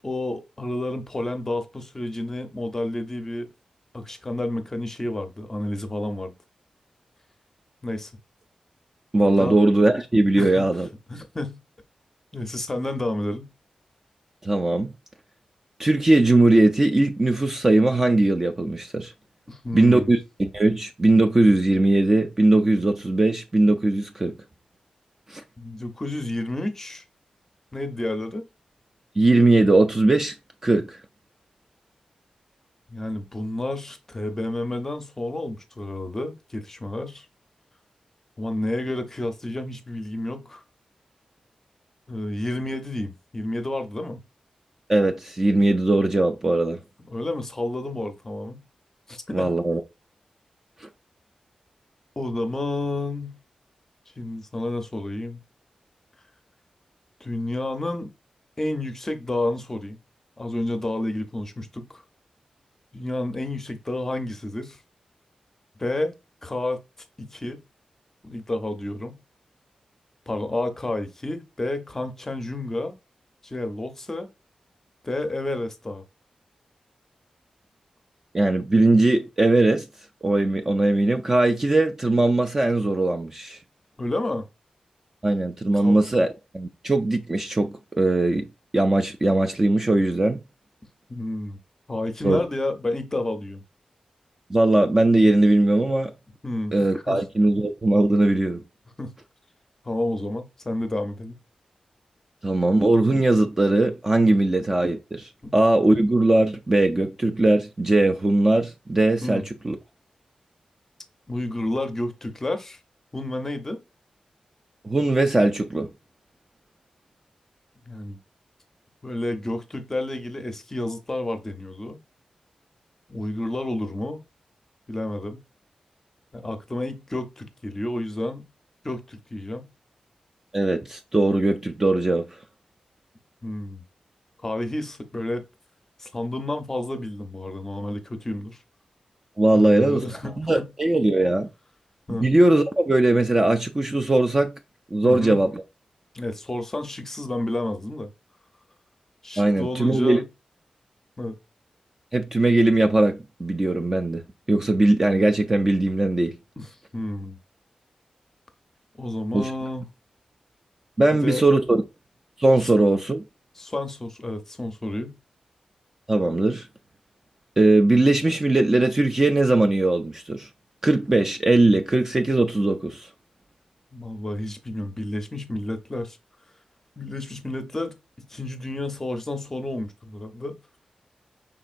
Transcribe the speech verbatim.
O arıların polen dağıtma sürecini modellediği bir akışkanlar mekaniği şeyi vardı. Analizi falan vardı. Neyse. Vallahi Tamam. doğrudur, her şeyi biliyor ya adam. Neyse senden devam edelim. Tamam. Türkiye Cumhuriyeti ilk nüfus sayımı hangi yıl yapılmıştır? Hmm. bin dokuz yüz yirmi üç, bin dokuz yüz yirmi yedi, bin dokuz yüz otuz beş, bin dokuz yüz kırk. dokuz yüz yirmi üç neydi diğerleri? yirmi yedi, otuz beş, kırk. Yani bunlar T B M M'den sonra olmuştur herhalde gelişmeler. Ama neye göre kıyaslayacağım hiçbir bilgim yok. Ee, yirmi yedi diyeyim. yirmi yedi vardı değil mi? Evet, yirmi yedi doğru cevap bu arada. Öyle mi? Salladım bu arada tamamen. Vallahi. O zaman şimdi sana ne sorayım? Dünyanın en yüksek dağını sorayım. Az önce dağla ilgili konuşmuştuk. Dünyanın en yüksek dağı hangisidir? B. K iki. İlk defa diyorum. Pardon, A. K iki. B. Kangchenjunga. C. Lhotse. D. Everest Dağı. Yani birinci Everest, o emi- ona eminim. K iki de tırmanması en zor olanmış. Öyle mi? Aynen, Ka- tırmanması yani çok dikmiş, çok e, yamaç yamaçlıymış o yüzden. hmm. K iki Zor. nerede ya? Ben ilk defa duyuyorum. Valla ben de yerini bilmiyorum ama Hmm. e, K ikinin zor olmadığını biliyorum. Tamam o zaman. Sen de devam edelim. Tamam. Orhun yazıtları hangi millete aittir? A. Uygurlar, B. Göktürkler, C. Hunlar, D. Hmm. Selçuklular. Uygurlar, Göktürkler. Hun ve neydi? Hun ve Selçuklu. Yani böyle Göktürklerle ilgili eski yazıtlar var deniyordu. Uygurlar olur mu? Bilemedim. Yani aklıma ilk Göktürk geliyor. O yüzden Göktürk diyeceğim. Evet, doğru, Göktürk doğru cevap. Hmm. Tarihi s- böyle sandığımdan fazla bildim bu arada. Normalde kötüyümdür. Vallahi helal olsun. Aslında şey oluyor ya. Hı. Biliyoruz ama böyle mesela açık uçlu sorsak Hı zor hı. cevap. Evet, sorsan şıksız ben bilemezdim de. Şıklı Aynen. Tüme olunca gelim, evet. hep tüme gelim yaparak biliyorum ben de. Yoksa bil, yani gerçekten bildiğimden değil. Hmm. O Hoş. zaman bir Ben bir de soru sor. Son soru olsun. son sor. Evet, son soruyu. Tamamdır. Ee, Birleşmiş Milletler'e Türkiye ne zaman üye olmuştur? kırk beş, elli, kırk sekiz, otuz dokuz. Vallahi hiç bilmiyorum. Birleşmiş Milletler. Birleşmiş Milletler İkinci Dünya Savaşı'ndan sonra olmuştur herhalde.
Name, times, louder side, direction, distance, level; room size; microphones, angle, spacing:
voice 1, 0.0-3.5 3.9-6.3 7.8-8.1 9.4-9.6 10.4-10.7 11.1-11.6 12.3-13.5 19.5-20.1 25.6-27.0 27.7-28.5 32.9-37.3 38.4-40.6 42.1-44.2 47.1-48.6 49.1-49.6 52.2-53.4 54.2-55.4 57.2-58.1 58.6-60.0 60.4-62.0 62.9-64.8 65.8-66.1 66.4-66.8 67.2-67.6 68.2-69.2 70.3-72.9 73.4-74.3 75.0-76.0 84.0-84.4 85.7-86.0 91.1-91.6 91.9-93.6 96.4-96.7 97.0-97.2 99.0-99.1 99.8-101.4 105.4-105.5 109.2-109.4 111.3-112.8 113.1-113.8 117.9-118.2 119.0-122.0 123.1-124.2 124.9-125.4 126.3-128.5 128.8-129.7 133.4-133.8 134.4-135.4 136.0-138.6 139.5-140.7 142.1-142.3 145.0-145.4 146.1-148.1 149.2-150.2 151.2-151.4 156.6-157.4 159.0-159.9 161.1-161.4 163.6-165.2 173.9-176.2 177.0-180.6, left 1 dB, 20° left, 0.6 m, -30 dB
voice 2, 9.1-10.9 14.4-14.9 15.8-19.1 19.7-24.3 25.3-25.4 29.2-30.3 30.6-31.0 44.9-46.8 49.3-49.8 78.3-79.8 80.2-83.6 85.2-88.5 88.7-90.4 92.2-92.4 94.5-96.1 96.7-98.6 102.4-109.8 114.8-115.9 130.5-132.3 139.4-140.0 140.4-141.5 142.1-144.5 144.9-145.6 149.4-150.2 152.1-154.2 154.5-156.4 159.3-159.5 161.0-161.8 162.4-163.2 166.1-166.7 167.6-170.5 170.8-173.1, right 2 dB, 20° right, 0.3 m, -20 dB
5.3 x 3.7 x 2.4 m
wide cardioid pair, 175°, 2 cm